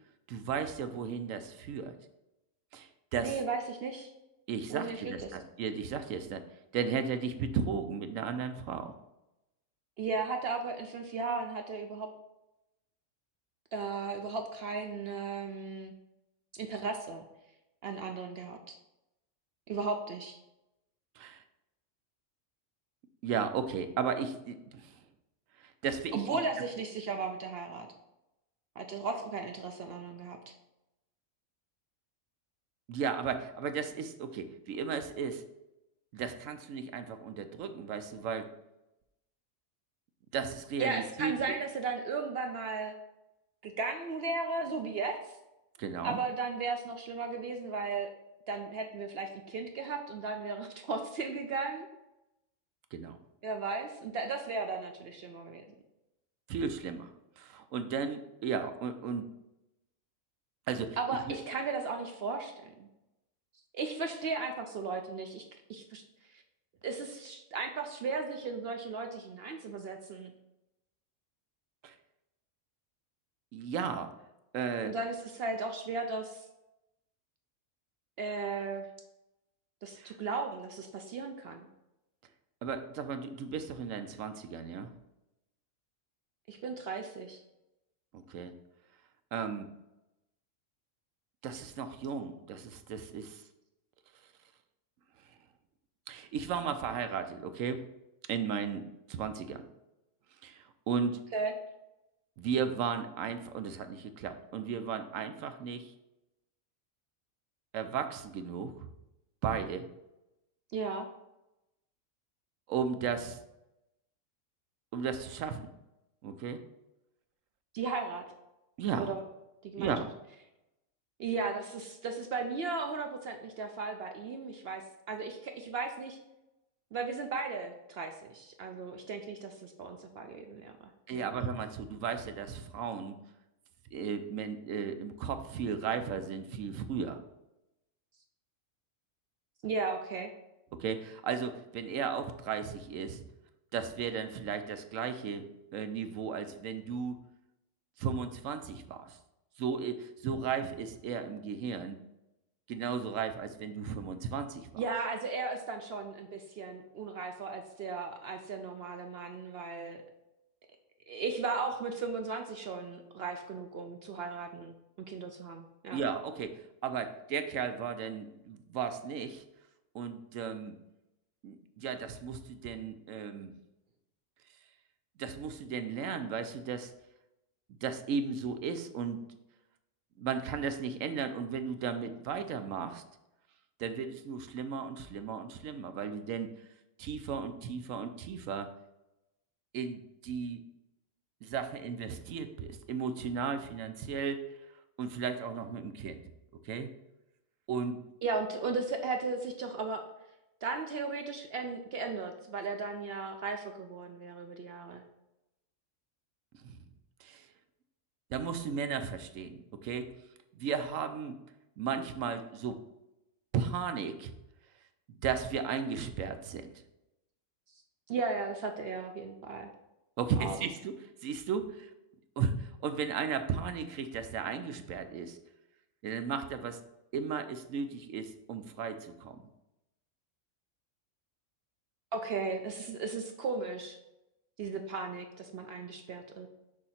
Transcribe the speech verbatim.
Du weißt ja, wohin das führt. Ne, Das weiß ich nicht. Ich sage Wohin dir führt das das? dann. Ja, ich sage dir das dann. Dann hätte er dich betrogen mit 'ner anderen Frau. Ja, hat er aber in fünf Jahren hat er überhaupt äh, überhaupt kein, ähm, Interesse an anderen gehabt. Überhaupt nicht. Ja, okay, aber ich i das will ich Obwohl ich er das sich nicht sicher war mit der Heirat. Hat er trotzdem kein Interesse an anderen gehabt. Ja, aber aber das ist okay, wie immer es ist, das kannst du nicht einfach unterdrücken, weißt du, weil das ist Ja, es kann Realität sein, dass er dann irgendwann mal gegangen wäre, so wie jetzt, Genau. aber dann wär's noch schlimmer gewesen, weil dann hätten wir vielleicht 'n Kind gehabt und dann wäre er trotzdem gegangen. Genau. Wer weiß? Und da das wäre dann natürlich schlimmer gewesen. Viel schlimmer. Und dann ja, und und also, Aber ich ich kann mir das auch nicht vorstellen. Ich verstehe einfach so Leute nicht. Ich k ich verst es ist sch einfach schwer, sich in solche Leute hineinzuversetzen. Ja, Und äh dann ist es halt auch schwer, das äh, das zu glauben, dass es passieren kann. Aber sag mal, du du bist doch in deinen Zwanzigern, ja? Ich bin dreißig. Okay. Ähm das ist noch jung. Das ist das ist Ich war mal verheiratet, okay, in meinen Zwanzigern. Und Okay. wir waren einf und es hat nicht geklappt. Und wir waren einfach nicht erwachsen genug, beide Ja. um das um das zu schaffen, okay? Die Heirat Ja, oder die Gemeinschaft? ja. Ja, das ist das ist bei mir hundert Prozent nicht der Fall, bei ihm. Ich weiß also, ich k ich weiß nicht weil wir sind beide dreißig. Also, ich denke nicht, dass das bei uns der Fall gewesen wäre. Ja, aber hör mal zu, du weißt ja, dass Frauen, äh, men äh, im Kopf viel reifer sind, viel früher. Ja, okay. Okay? Also, wenn er auch dreißig ist, das wäre dann vielleicht das gleiche, äh, Niveau, als wenn du fünfundzwanzig warst. So äh, so reif ist er im Gehirn, genauso reif, als wenn du fünfundzwanzig warst. Ja, also, er ist dann schon 'n bisschen unreifer als der als der normale Mann, weil i ich war auch mit fünfundzwanzig schon reif genug, um zu heiraten und Kinder zu haben, ja. Ja, okay, aber der Kerl war dann war's nicht und, ähm, ja, das musst du denn, ähm das musst du denn lernen, weißt du, dass das eben so ist und man kann das nicht ändern und wenn du damit weitermachst, dann wird es nur schlimmer und schlimmer und schlimmer, weil du denn tiefer und tiefer und tiefer in die Sache investiert bist, emotional, finanziell und vielleicht auch noch mit'm Kind, okay? Und Ja, und und es hätte sich doch aber dann theoretisch änd geändert, weil er dann ja reifer geworden wäre über die Jahre. Da musst du Männer verstehen, okay? Wir haben manchmal so Panik, dass wir eingesperrt sind. Ja, ja, das hatte er auf jeden Fall Okay, auch. siehst du? Siehst du? U und wenn einer Panik kriegt, dass der eingesperrt ist, ja, dann macht er, was immer es nötig ist, um freizukommen. Okay, es ist es ist komisch, diese Panik, dass man eingesperrt ist.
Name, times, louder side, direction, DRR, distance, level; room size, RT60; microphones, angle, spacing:
voice 1, 0.3-1.9 2.7-3.4 4.5-6.4 6.7-9.0 21.2-21.4 23.2-25.0 25.6-26.4 32.9-35.4 36.1-38.5 40.3-41.3 45.8-46.2 52.9-53.2 56.5-57.1 57.4-59.3 60.7-61.0 61.3-61.4 71.8-71.9 73.5-74.1 74.5-74.9 80.0-80.2 82.6-84.9 88.1-88.5 89.3-89.7 91.4-93.4 96.1-97.8 98.3-99.6 100.4-101.2 102.4-105.9 107.7-108.9 109.4-109.9 112.7-113.4 114.9-115.7 116.2-116.6 118.8-119.1 119.8-120.1 131.1-133.2 133.9-137.2 140.8-143.2 143.7-145.5 145.7-147.2 148.0-149.2 149.6-152.0 152.7-154.8 165.9-169.4 169.9-170.7 171.4-173.5 175.2-176.9 177.7-179.2 180.2-183.0 183.8-186.5 187.0-188.7 189.7-190.6 191.4-194.5 195.0-196.2 196.6-196.9 197.7-198.0 206.6-206.7 207.2-207.5 208.3-210.1 210.5-211.4 211.8-212.8 213.5-214.3 215.1-216.7 220.2-221.0 221.2-221.9 222.4-225.4 226.0-226.8 227.1-229.4, right 6 dB, 80° right, 9 dB, 1.0 m, -35 dB
voice 2, 3.2-4.1 4.7-5.4 10.0-12.1 13.7-15.9 16.5-17.2 17.8-18.8 19.7-20.4 26.1-27.9 28.8-30.5 40.8-42.9 43.6-45.3 46.0-48.1 48.5-51.9 53.4-55.6 61.0-62.9 63.7-66.0 66.3-66.4 66.8-70.3 74.8-76.5 78.2-78.9 79.8-81.7 86.5-87.4 101.3-101.5 110.7-111.1 117.7-118.3 119.0-119.2 119.6-119.9 121.2-124.8 125.1-126.2 126.9-130.7 131.1-131.2 139.6-140.3 154.8-160.0 161.1-164.7 165.1-166.0 198.2-200.0 200.6-205.0 218.1-219.7 220.4-220.6 232.1-234.0 234.6-236.5, right 4 dB, 60° right, 5 dB, 0.7 m, -36 dB
6.4 x 2.8 x 5.7 m, 0.91 s
omnidirectional pair, 1.4 m